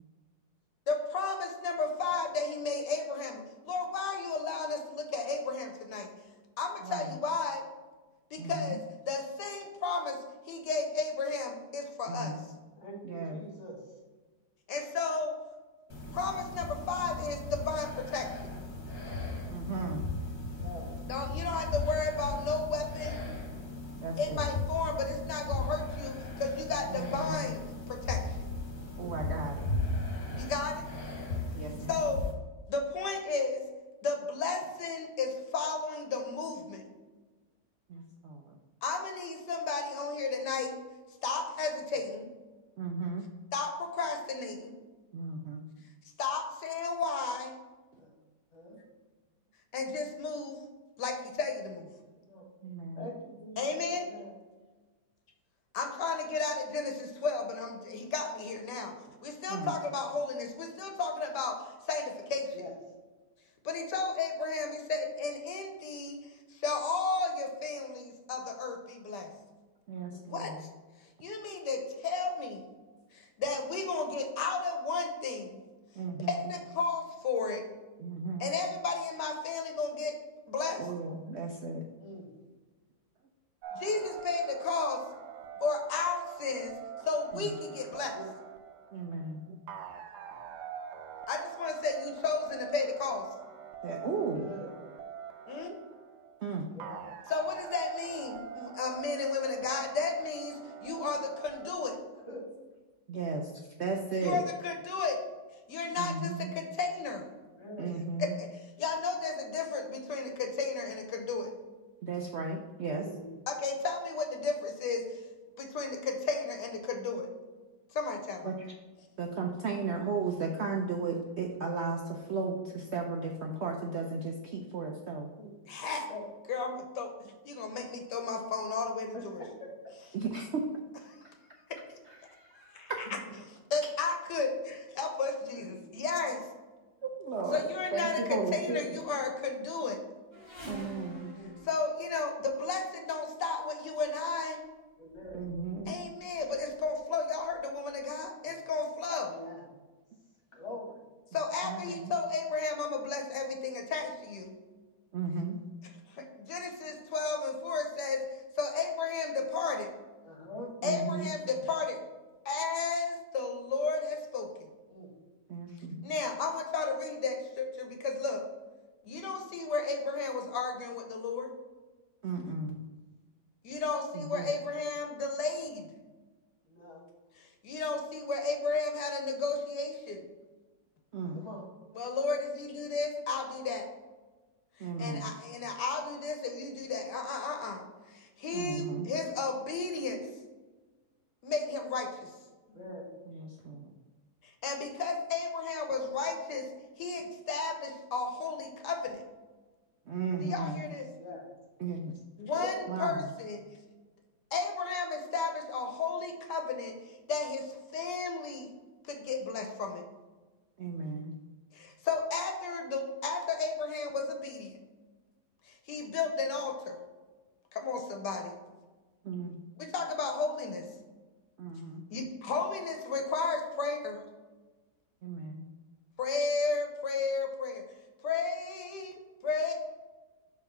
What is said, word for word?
The promise number five that he made Abraham. Lord, why are you allowing us to look at Abraham tonight? I'm going to tell you why. Because the same promise he gave Abraham is for us. Yes. And so, promise number five is divine protection. Mm-hmm. Don't, you don't have to worry about no weapon. That's it good. Might form, but it's not going to hurt you because you got divine protection. Oh, I got it. You got it? Yes. So, the point is, the blessing is following the movement. Yes, Lord. I'm going to need somebody on here tonight. Stop hesitating. Mm-hmm. Stop procrastinating. Mm-hmm. Stop saying why. And just move like we tell you to move. Amen. Amen. I'm trying to get out of Genesis twelve, but I'm, he got me here now. We're still mm-hmm. talking about holiness. We're still talking about sanctification. Yes. But he told Abraham, he said, and in thee shall all your families of the earth be blessed. Yes. What? You mean to tell me that we're going to get out of one thing, mm-hmm. pay the cost for it, mm-hmm. and everybody in my family going to get blessed? Ooh, that's it. Mm. Jesus paid the cost for our sins so we can get blessed. Amen. I just want to say you chosen to pay the cost. Yeah. Ooh. Mm? Mm. So what does that mean, uh, men and women of God? That means you are the conduit. Yes, that's it. You are the conduit. You're not just a container. Mm-hmm. Y'all know there's a difference between a container and a conduit. That's right. Yes. Okay, tell me what the difference is between the container and the conduit. Somebody tell me. The container holds the conduit. It allows to flow to several different parts. It doesn't just keep for itself. Girl, I'm gonna throw, you're going to make me throw my phone all the way to Georgia. If I could, help us, Jesus. Yes. Lord, so you're not a container, you are a conduit. Mm-hmm. So, you know, the blessing don't stop with you and I. Mm-hmm. Amen. But it's going to flow. Y'all heard the woman of God? It's going to flow. Yeah. So after he told Abraham, I'm going to bless everything attached to you. Mm-hmm. Genesis twelve and four says, so Abraham departed. Uh-huh. Abraham departed as the Lord has spoken. Mm-hmm. Now, I want y'all to read that scripture because look, you don't see where Abraham was arguing with the Lord. Mm-mm. You don't see where Abraham delayed. No. You don't see where Abraham had a negotiation. Mm. Well, Lord, if you do this, I'll do that. Mm-hmm. And, I, and I'll do this if you do that. Uh-uh, uh-uh. He, mm-hmm. His obedience made him righteous. Yes. And because Abraham was righteous, he established a holy covenant. Mm-hmm. Do y'all hear this? Yes. One wow. person, Abraham established a holy covenant that his family could get blessed from it. Amen. So after the after Abraham was obedient, he built an altar. Come on, somebody. Mm-hmm. We talk about holiness. Mm-hmm. You, holiness requires prayer. Amen. Prayer, prayer, prayer. Pray, pray.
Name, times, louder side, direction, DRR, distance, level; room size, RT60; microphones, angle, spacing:
voice 1, 0.9-6.1 6.6-7.6 8.3-8.8 9.1-10.2 10.5-12.4 14.7-15.4 16.1-18.6 21.1-23.3 24.2-28.4 30.3-30.8 31.9-32.2 32.7-33.6 34.0-36.8 38.8-40.7 41.2-42.3 43.5-44.7 46.2-47.5 49.7-50.6 51.0-51.9 53.6-54.1 55.7-58.9 59.2-62.5 63.6-69.3 70.1-70.7 71.2-72.6 73.1-75.6 76.3-77.6 78.4-80.1 80.5-80.9 83.7-85.0 85.6-86.7 87.0-88.1 91.3-93.3 95.5-95.8 97.3-102.0 104.2-105.2 105.7-107.2 108.2-108.5 108.8-111.5 113.5-115.2 115.6-117.3 117.9-118.5 125.7-126.1 126.5-127.1 127.4-129.4 131.1-131.2 131.7-131.8 132.7-133.1 133.7-136.4 137.5-140.0 141.6-144.6 145.9-149.3 151.3-154.5 156.1-159.9 160.8-162.0 162.4-164.5 166.0-168.4 169.0-171.5 173.6-175.9 177.4-180.2 181.9-183.9 184.8-190.2 191.4-192.3 194.6-196.7 197.0-199.2 200.4-201.1 202.4-203.6 204.5-208.7 209.1-210.0 211.7-214.7 215.9-217.0 217.7-218.5 219.8-220.9 222.1-224.2 226.2-227.8 228.2-229.7, left 4 dB, 80° left, 5 dB, 1.5 m, -33 dB
voice 2, 8.4-8.8 12.1-12.4 13.0-13.4 19.5-20.1 24.0-24.4 26.9-27.5 29.0-29.7 31.5-32.1 37.9-38.6 42.8-43.3 45.1-45.7 52.6-53.1 59.5-59.7 69.9-70.6 76.0-76.5 78.0-78.5 80.8-81.8 87.3-87.5 88.9-89.6 93.8-94.5 96.4-96.7 103.1-104.4 105.9-106.5 107.8-108.4 112.0-113.1 118.4-118.5 119.2-125.3 130.1-130.6 132.1-133.0 137.0-139.0 140.6-141.3 145.3-146.0 151.6-152.1 155.1-155.6 160.8-161.3 165.5-166.1 172.2-172.8 174.1-174.5 181.1-181.4 184.8-185.3 188.5-189.1 193.3-193.9 200.1-200.8 201.8-202.1 202.9-203.3 210.8-211.4 219.2-219.6 221.6-222.0 225.2-225.7, right 4 dB, 60° right, 1 dB, 0.7 m, -35 dB
voice 3, 12.8-13.8 20.5-21.0 48.0-48.1 48.5-48.8 52.2-52.5 52.9-54.3 62.5-62.7 82.0-82.3 88.1-88.2 94.3-94.7 96.7-97.0 102.3-102.4 107.6-107.9 113.0-113.3 125.4-125.5 126.1-126.2 129.1-129.5 135.5-135.8 141.3-141.6 145.0-145.5 148.4-148.5 149.3-149.7 150.5-151.0 160.2-160.7 164.9-165.1 176.7-177.0 181.3-181.7 192.7-193.1 201.1-201.5 202.5-202.9, left 1 dB, 40° left, -3 dB, 2.3 m, -44 dB
sound 1, 15.9-32.3, left 3 dB, 60° left, 1.8 m, -37 dB
sound 2, 83.6-101.7, right 8 dB, 80° right, 1.2 m, -45 dB
sound 3, 140.3-142.8 143.8-144.0 144.7-144.8 145.1-146.0 146.3-146.8 147.5-147.6 147.9-148.0, equal, 25° left, 2.0 m, -47 dB
6.7 x 3.5 x 5.5 m, 1.3 s
omnidirectional pair, 1.8 m